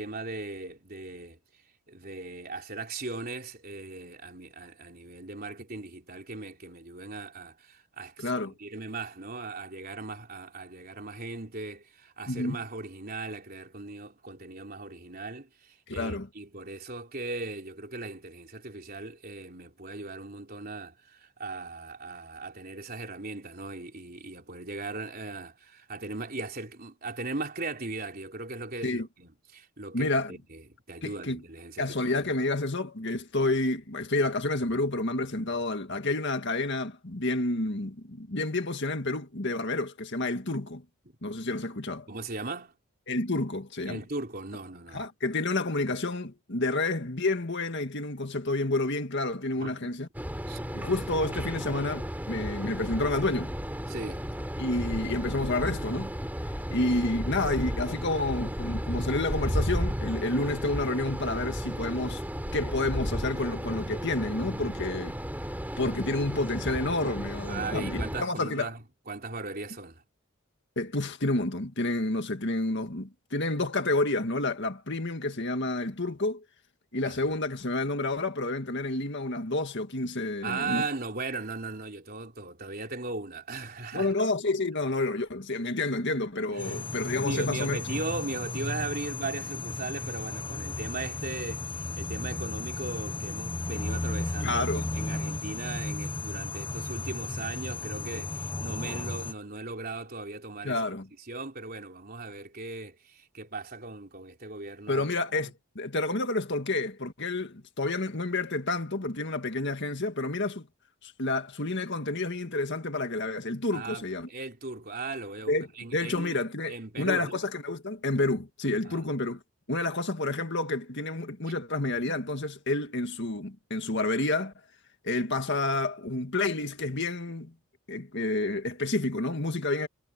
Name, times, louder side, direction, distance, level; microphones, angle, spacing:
voice 1, 0.0-1.4 1.9-32.2 41.1-41.2 42.1-42.7 43.9-45.0 49.6-49.9 50.5-50.6 53.9-54.3 67.5-70.0 77.1-77.2 80.4-84.1 86.5-100.9 101.3-105.1 113.7-116.4 116.7-117.4 118.8-119.1, right 3 dB, 40° right, 3.8 m, -38 dB
voice 2, 8.2-8.5 12.3-12.6 15.9-16.3 28.8-29.1 29.9-30.3 31.0-31.4 31.8-40.8 41.2-42.1 43.1-44.0 44.9-50.1 50.7-53.5 54.6-56.1 56.7-62.2 62.5-65.2 65.8-68.7 70.8-76.4 76.9-80.9 83.9-87.8 94.4-94.9 100.6-101.1 104.9-110.7 111.0-114.3 115.5-119.4 119.7-124.5 125.0-127.5 127.9-129.9, left 2 dB, 55° left, 2.0 m, -29 dB
sound 1, 50.1-68.2, equal, 5° right, 4.7 m, -34 dB
sound 2, 86.6-99.3, left 2 dB, 20° left, 0.9 m, -34 dB
head